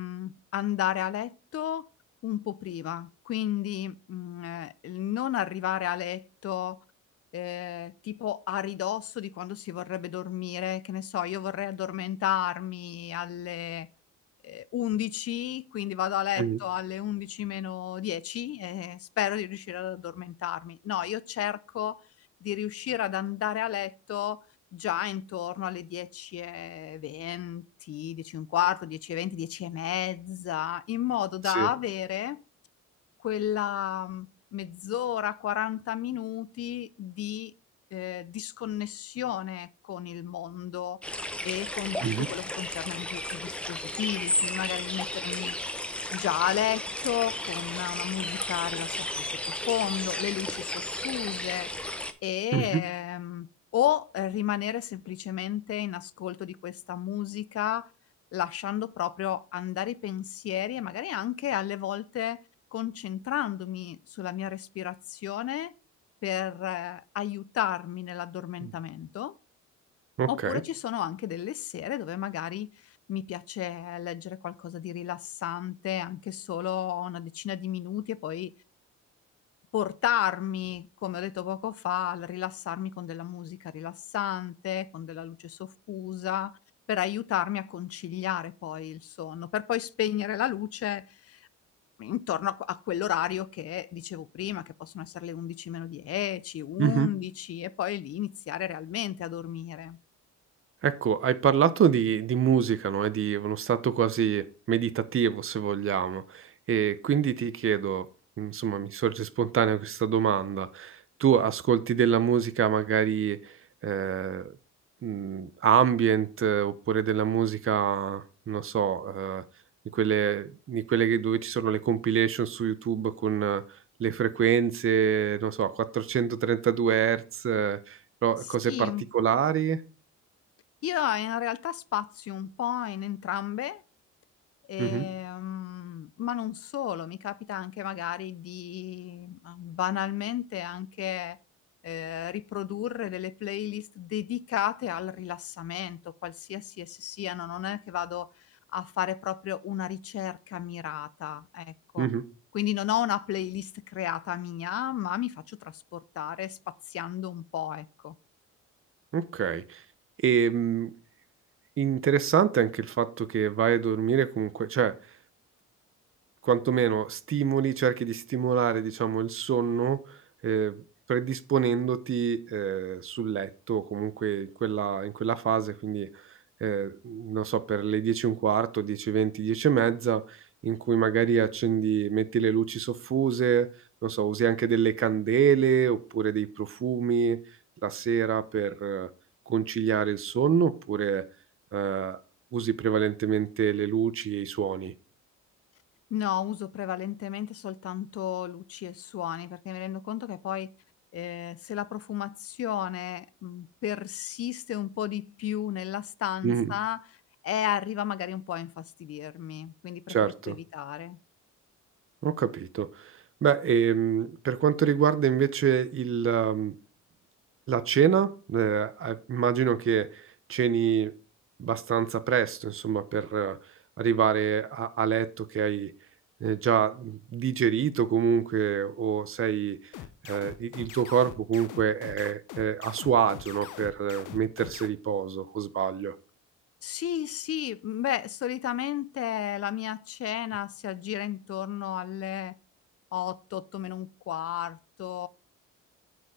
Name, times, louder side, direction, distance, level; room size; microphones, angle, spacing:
voice 1, 0.0-1.9 2.2-6.8 7.3-13.9 14.4-22.0 22.4-24.4 24.7-32.4 33.2-37.5 37.9-41.0 41.4-45.5 46.1-51.7 52.2-53.5 53.7-57.9 58.3-62.4 62.7-65.7 66.2-69.3 70.3-72.7 73.1-78.5 79.7-86.5 86.9-91.5 92.0-100.0 128.7-129.0 130.8-133.8 134.7-141.4 141.8-148.3 148.7-152.1 152.5-158.1 196.1-200.7 201.1-207.0 207.4-210.2 210.5-211.2 236.8-242.5 243.1-245.3, left 12 dB, 50° left, 0.5 m, -32 dB
sound 1, 41.0-52.1, left 1 dB, 5° left, 0.9 m, -33 dB
voice 2, 52.5-52.8 68.6-68.7 70.2-70.6 96.8-97.1 100.8-108.1 108.4-113.6 113.8-114.6 115.0-119.4 119.9-123.6 124.0-129.8 134.8-135.1 152.0-152.2 159.1-159.8 160.2-160.9 161.8-164.9 166.4-170.2 170.4-170.8 171.1-176.1 176.6-183.7 184.0-187.4 187.8-189.1 189.5-191.3 191.7-192.2 192.5-194.9 206.4-206.7 210.1-210.6 212.2-216.8 217.7-221.1 221.6-223.6 224.0-225.9 226.4-229.8 230.2-236.1, right 8 dB, 45° right, 0.7 m, -26 dB
sound 2, 229.9-234.9, left 12 dB, 80° left, 0.8 m, -42 dB
9.0 x 4.3 x 4.8 m
cardioid pair, 90°, 30 cm